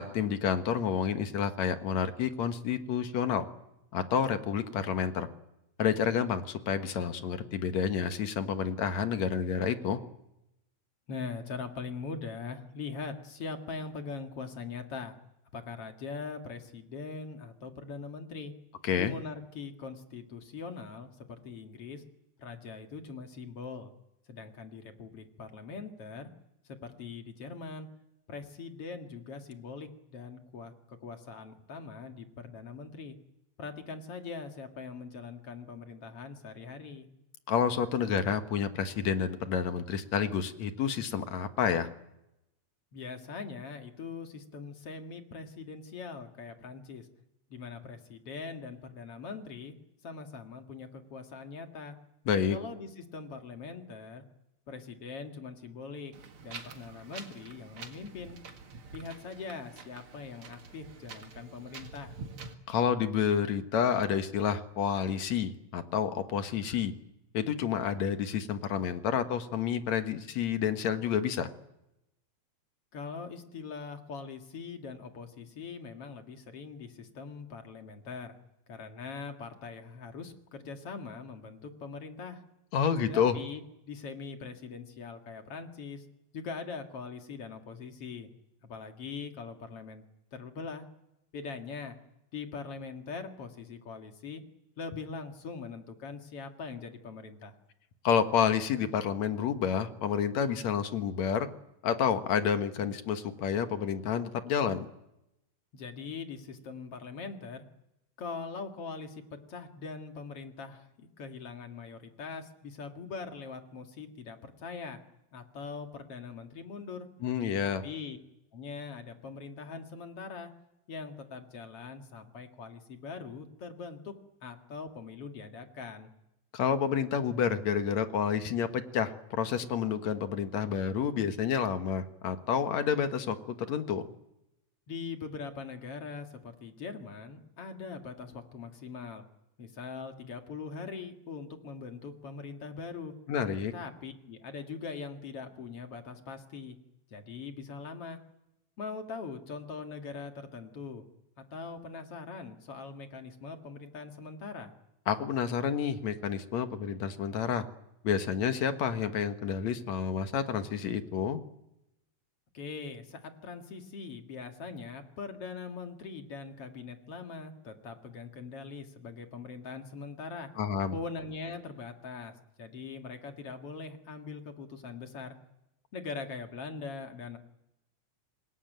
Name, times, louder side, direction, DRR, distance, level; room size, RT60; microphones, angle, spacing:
voice 1, 0.0-3.5 3.9-5.3 5.8-10.0 18.8-19.1 37.5-41.9 52.3-52.6 62.7-66.9 67.3-71.5 82.7-83.3 98.0-101.5 101.8-104.9 117.2-117.8 126.5-134.0 143.3-143.7 155.1-157.6 158.0-161.4 170.6-171.0, left 7 dB, 70° left, 9 dB, 2.6 m, -29 dB
voice 2, 11.1-15.1 15.5-18.5 19.0-22.0 22.4-23.9 24.3-26.3 26.6-27.9 28.3-33.2 33.6-37.1 42.9-47.1 47.5-49.7 50.0-52.0 52.5-54.2 54.7-56.1 56.4-58.4 58.9-62.2 72.9-78.3 78.7-82.4 83.1-86.0 86.3-88.3 88.6-90.0 90.3-90.9 91.3-92.0 92.3-94.4 94.8-97.5 105.7-107.6 108.2-115.0 115.3-117.1 117.6-118.2 118.5-120.5 120.9-124.1 124.4-126.1 134.9-139.2 139.6-143.1 143.7-146.8 147.1-148.2 148.8-151.0 151.4-154.7 162.5-170.5 170.9-175.4 175.9-177.4, left 5 dB, 55° left, 6 dB, 2.7 m, -42 dB
Wind, 56.1-62.5, right 4 dB, 50° right, 2.7 m, -47 dB
26.0 x 20.5 x 9.2 m, 0.87 s
omnidirectional pair, 3.3 m